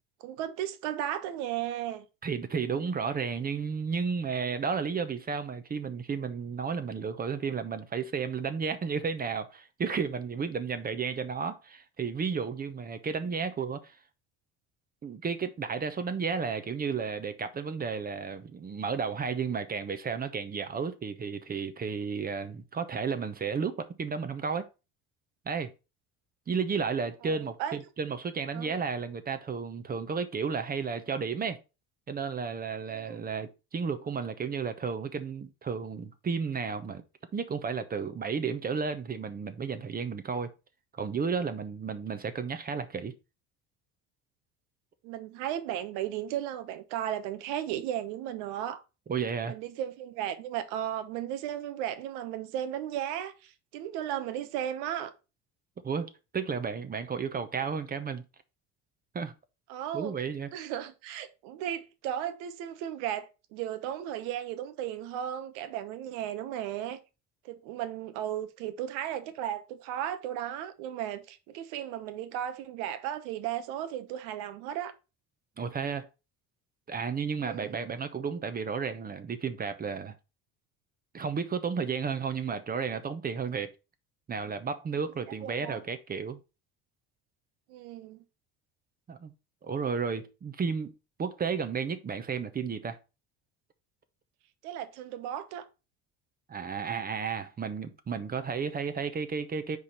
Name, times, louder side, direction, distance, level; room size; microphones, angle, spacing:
voice 1, 0.2-2.1 27.2-27.8 28.5-28.7 32.9-33.2 45.0-48.8 49.4-55.1 59.7-60.1 60.5-67.0 67.4-74.9 77.4-77.8 85.4-85.8 87.7-88.2 94.6-95.7, right 11 dB, 90° right, 1.0 m, -35 dB
voice 2, 2.2-14.0 15.0-24.7 25.5-25.7 26.5-31.6 32.1-37.0 37.3-40.5 41.0-43.1 49.1-49.6 55.8-58.2 59.1-59.3 59.9-60.5 75.6-76.1 76.9-80.1 81.1-83.7 84.3-86.4 89.1-89.3 89.6-90.9 91.2-93.0 96.5-99.8, right 5 dB, 25° right, 0.8 m, -33 dB
4.8 x 4.3 x 5.3 m
cardioid pair, 105°, 33 cm